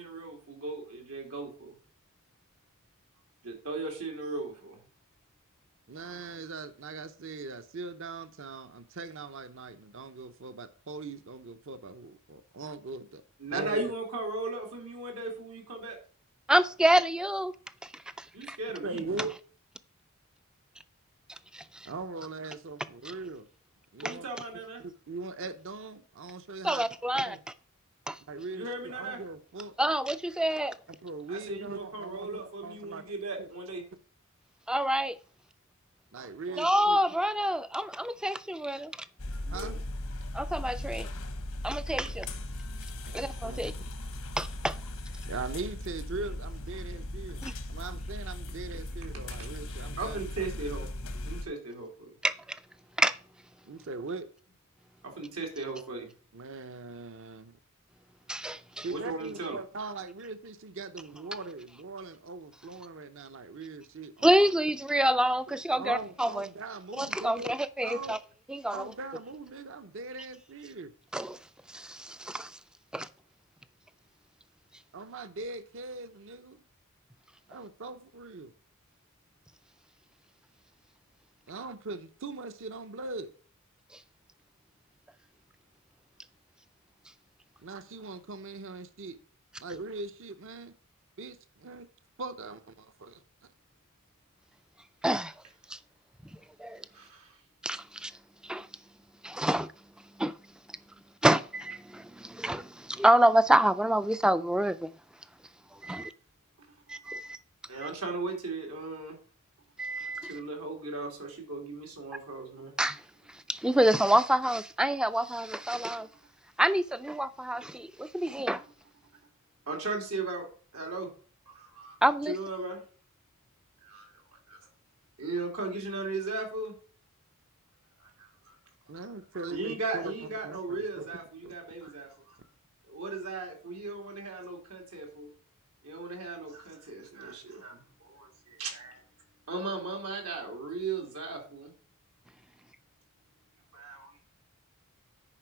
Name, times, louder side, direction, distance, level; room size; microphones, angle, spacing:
voice 1, 0.0-1.7 3.4-4.8 13.4-16.0 18.3-19.0 24.0-24.8 28.5-29.2 31.3-33.8 36.5-36.6 39.4-39.7 49.3-49.4 50.0-50.9 51.2-52.1 55.0-56.1 58.9-59.6 96.9-97.4 107.7-109.2 110.2-112.7 119.7-120.5 120.7-121.1 121.5-122.0 122.3-122.8 123.8-124.1 124.5-124.6 125.2-126.8 128.0-128.6 129.3-132.4 132.9-135.3 135.8-139.0 139.5-141.7 143.7-144.2, right 3 dB, 90° right, 2.4 m, -37 dB
voice 2, 5.9-13.2 13.5-13.8 18.8-19.3 21.8-23.5 23.9-24.3 24.8-26.9 27.1-27.4 28.3-29.8 30.9-33.0 33.4-33.5 36.1-37.0 39.5-39.8 43.1-43.8 45.3-50.5 53.6-54.3 56.3-57.6 58.8-64.3 65.8-67.5 67.8-68.2 68.7-70.9 74.9-76.6 77.5-78.5 81.5-83.3 87.6-89.2 89.6-90.7 91.2-91.9 92.2-93.2 128.9-131.2 131.4-131.6, right 3 dB, 60° right, 0.8 m, -40 dB
voice 3, 16.5-17.5 17.8-17.9 18.5-18.6 21.5-21.9 24.0-24.1 26.6-27.4 28.1-28.2 29.8-30.8 34.7-35.2 36.6-38.9 40.3-41.1 41.6-42.3 43.1-43.7 44.4-44.7 47.4-47.5 52.2-52.3 53.0-53.2 58.3-58.9 64.2-66.5 67.0-68.2 68.5-68.9 71.1-71.4 71.7-72.5 72.9-73.1 95.0-95.3 95.7-95.8 96.6-96.8 97.6-98.1 98.4-98.7 99.2-99.7 100.2-100.3 101.2-104.9 105.8-106.1 106.9-107.4 109.8-110.4 112.8-113.0 113.5-116.1 116.6-118.6 122.0-122.3, right 1 dB, 5° right, 0.3 m, -27 dB
sound 1, 39.2-51.4, left 1 dB, 85° left, 1.2 m, -38 dB
9.9 x 4.9 x 4.6 m
head